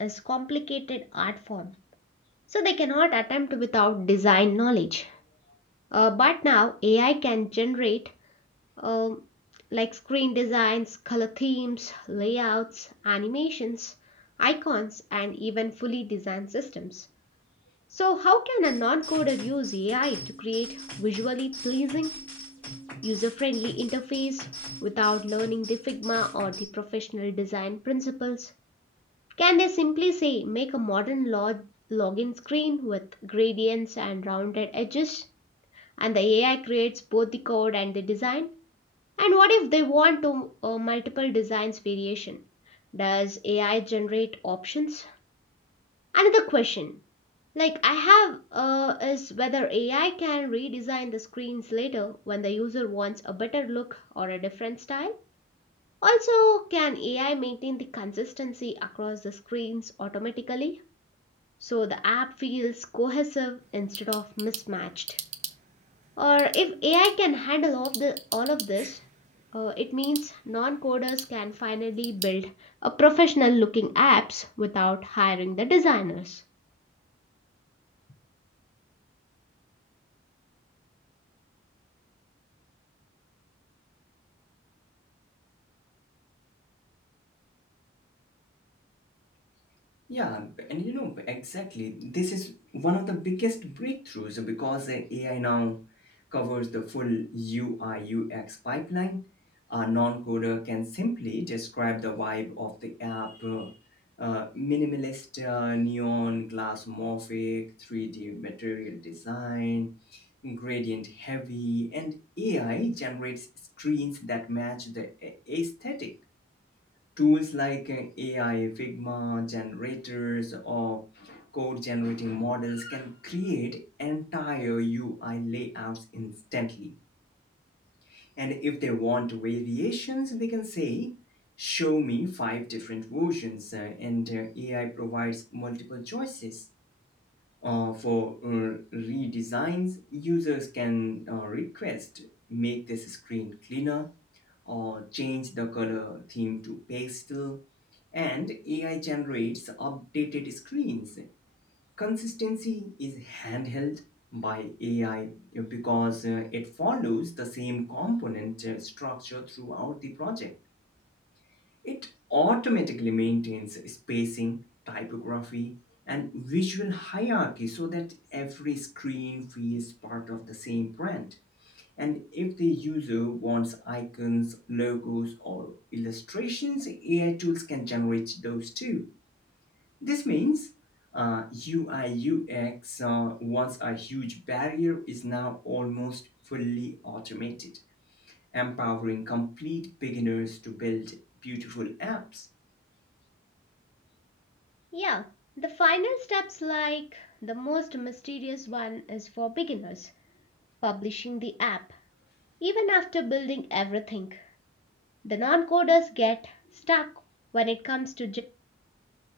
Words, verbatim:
is complicated art form, so they cannot attempt without design knowledge. Uh, but now A I can generate um, like screen designs, color themes, layouts, animations, icons, and even fully designed systems. So, how can a non coder use A I to create visually pleasing, user friendly interface without learning the Figma or the professional design principles? Can they simply say make a modern log- login screen with gradients and rounded edges, and the A I creates both the code and the design? And what if they want to uh, multiple designs variation? Does A I generate options? Another question like I have uh, is whether A I can redesign the screens later when the user wants a better look or a different style. Also, can A I maintain the consistency across the screens automatically so the app feels cohesive instead of mismatched? Or if A I can handle all of, the, all of this, uh, it means non coders can finally build a professional looking apps without hiring the designers. Yeah, and you know, exactly. This is one of the biggest breakthroughs because uh, A I now covers the full U I U X pipeline. A non coder can simply describe the vibe of the app uh, uh, minimalist, uh, neon, glass morphic, three D material design, gradient heavy, and A I generates screens that match the a- aesthetic. Tools like uh, A I Figma generators or code generating models can create entire U I layouts instantly. And if they want variations, they can say, show me five different versions, uh, and uh, A I provides multiple choices. Uh, for uh, redesigns, users can uh, request make this screen cleaner or change the color theme to pastel, and A I generates updated screens. Consistency is handheld by A I because uh, it follows the same component uh, structure throughout the project. It automatically maintains spacing, typography, and visual hierarchy so that every screen feels part of the same brand. And if the user wants icons, logos, or illustrations, A I tools can generate those too. This means uh, U I U X, uh, once a huge barrier, is now almost fully automated, empowering complete beginners to build beautiful apps. Yeah, the final steps, like the most mysterious one, is for beginners publishing the app. Even after building everything, the non coders get stuck when it comes to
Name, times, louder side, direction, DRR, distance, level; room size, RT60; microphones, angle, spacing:
voice 1, 0.0-1.7 2.5-5.2 5.9-8.0 8.8-9.2 9.7-13.9 14.4-17.0 17.9-22.1 23.0-24.5 24.8-28.5 29.4-31.6 31.9-35.2 36.0-38.5 39.2-42.4 42.9-45.1 46.1-46.9 47.6-55.1 56.0-60.7 61.6-65.2 66.2-69.0 69.5-76.4 194.9-195.2 195.6-200.1 200.8-201.8 202.6-204.4 205.2-206.5 206.9-207.0 207.5-208.4, left 3 dB, 35° left, 9 dB, 0.7 m, -26 dB
sound 1, 18.6-26.6, right 1 dB, 10° left, 2.5 m, -41 dB
sound 2, 63.6-72.4, right 8 dB, 40° right, 0.7 m, -40 dB
voice 2, 90.1-95.8 96.3-99.2 99.7-103.7 104.2-113.5 113.8-116.1 117.2-126.9 128.1-131.1 131.6-136.6 137.6-144.1 144.7-147.6 148.1-151.2 152.0-154.0 154.3-160.5 161.8-162.0 162.3-164.6 164.9-165.7 166.1-168.0 168.3-171.3 172.0-179.0 180.0-180.7 181.1-186.2 186.5-187.7 188.5-191.2 191.4-192.5, left 2 dB, 55° left, 0 dB, 2.3 m, -31 dB
6.6 x 4.1 x 4.9 m, 0.29 s
head